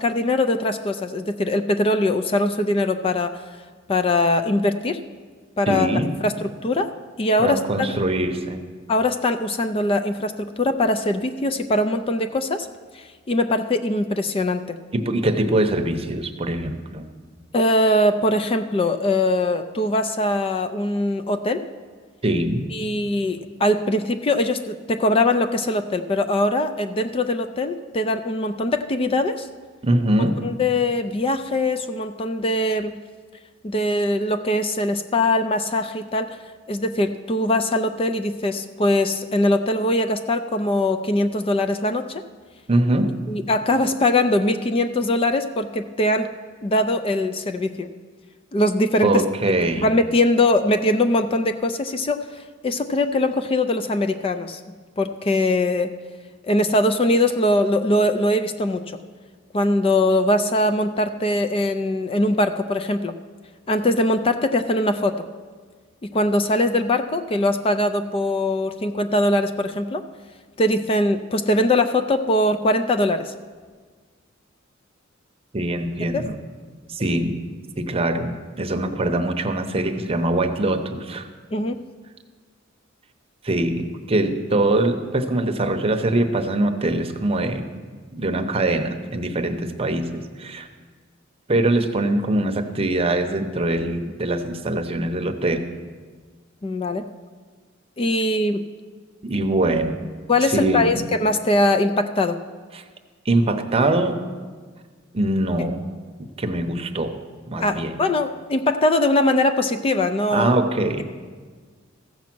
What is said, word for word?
sacar dinero de otras cosas. Es decir, el petróleo usaron su dinero para, para invertir, para la Sí, infraestructura y ahora para están, construirse. ahora están usando la infraestructura para servicios y para un montón de cosas y me parece impresionante. ¿Y, po- y qué tipo de servicios, por ejemplo? Eh, por ejemplo, eh, tú vas a un hotel Sí, y al principio ellos te te cobraban lo que es el hotel, pero ahora eh, dentro del hotel te dan un montón de actividades, un montón ujú, de viajes, un montón de, de lo que es el spa, el masaje y tal. Es decir, tú vas al hotel y dices, pues en el hotel voy a gastar como quinientos dólares la noche ujú. y acabas pagando mil quinientos dólares porque te han dado el servicio. Los diferentes Ok. servicios van metiendo, metiendo un montón de cosas y eso, eso creo que lo han cogido de los americanos, porque en Estados Unidos lo, lo- lo- lo he visto mucho. Cuando vas a montarte en, en un barco, por ejemplo, antes de montarte te hacen una foto. Y cuando sales del barco, que lo has pagado por cincuenta dólares, por ejemplo, te dicen, pues te vendo la foto por cuarenta dólares. Sí, ¿Entiendes? entiendo. Sí, sí, claro. Eso me acuerda mucho a una serie que se llama White Lotus. Ujú. Sí, que todo, el- pues como el desarrollo de la serie pasa en hoteles como de, de una cadena en diferentes países, pero les ponen como unas actividades dentro del- de las instalaciones del hotel. Vale. ¿Y Y bueno, cuál es el país que sí, más te ha impactado? impactado, no, que me gustó, más Ah, bien. bueno, impactado de una manera positiva, Ah, ok. no.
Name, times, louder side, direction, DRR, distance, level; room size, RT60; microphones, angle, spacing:
voice 1, 0.0-3.4 3.9-5.0 5.6-6.9 7.2-8.0 8.9-12.7 12.9-14.8 17.5-21.7 22.7-29.5 30.4-32.9 33.6-36.4 36.7-42.2 43.3-46.3 46.6-47.9 48.5-49.3 49.8-54.6 55.0-55.9 56.4-59.0 59.5-63.1 63.7-65.2 66.1-70.0 70.6-73.3 76.1-76.2 81.5-81.8 96.6-97.1 98.0-98.6 100.3-102.4 107.6-110.5, left 1 dB, 30° left, 8 dB, 0.4 m, -21 dB
voice 2, 5.7-6.1 7.4-8.6 14.9-17.1 22.2-22.6 29.8-30.4 42.7-43.1 49.0-49.9 75.5-76.4 76.9-77.4 77.8-81.3 83.4-87.6 88.1-90.7 91.5-95.6 99.2-100.0 100.4-101.1 102.7-102.8 103.3-104.2 105.1-105.8 106.4-108.0 110.3-111.0, right 1 dB, 30° right, 6 dB, 0.8 m, -23 dB
14.5 x 7.2 x 6.0 m, 1.5 s
head